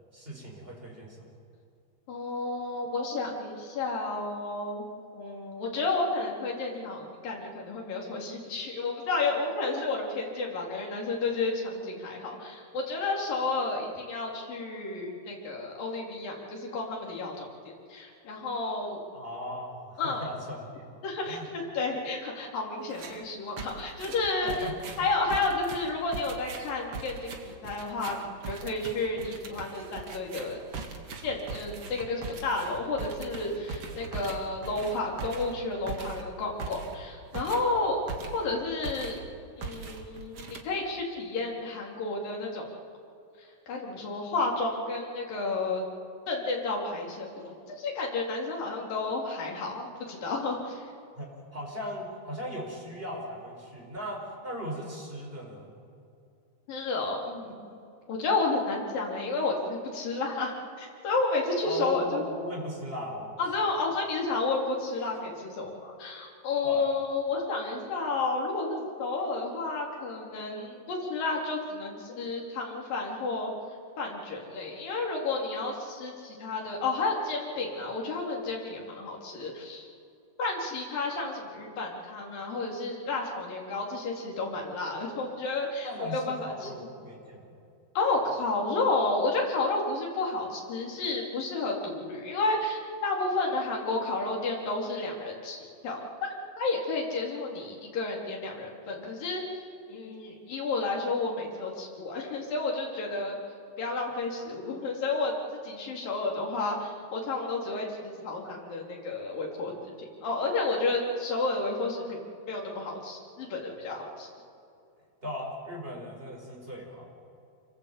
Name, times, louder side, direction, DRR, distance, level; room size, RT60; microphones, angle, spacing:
voice 1, 0.1-1.3 19.1-20.8 21.2-21.5 24.4-25.1 51.2-55.8 61.6-63.8 66.6-66.9 85.8-87.5 115.2-117.1, equal, 15° right, 1 dB, 4.8 m, -38 dB
voice 2, 2.1-4.8 5.1-19.0 20.0-20.3 21.0-24.7 25.0-30.6 31.2-38.0 38.3-39.2 39.6-42.7 43.7-45.8 46.3-50.8 56.7-57.8 58.1-62.2 63.4-73.5 74.0-79.9 80.4-86.4 88.0-96.0 96.6-99.4 99.9-103.4 103.8-112.2 112.5-114.3, left 3 dB, 60° left, -1 dB, 5.3 m, -31 dB
sound 1, 22.9-23.2 23.6-38.5 38.8-39.3 39.6-41.0, right 5 dB, 45° right, 2.5 m, -41 dB
26.5 x 23.0 x 8.5 m, 2.6 s
omnidirectional pair, 4.6 m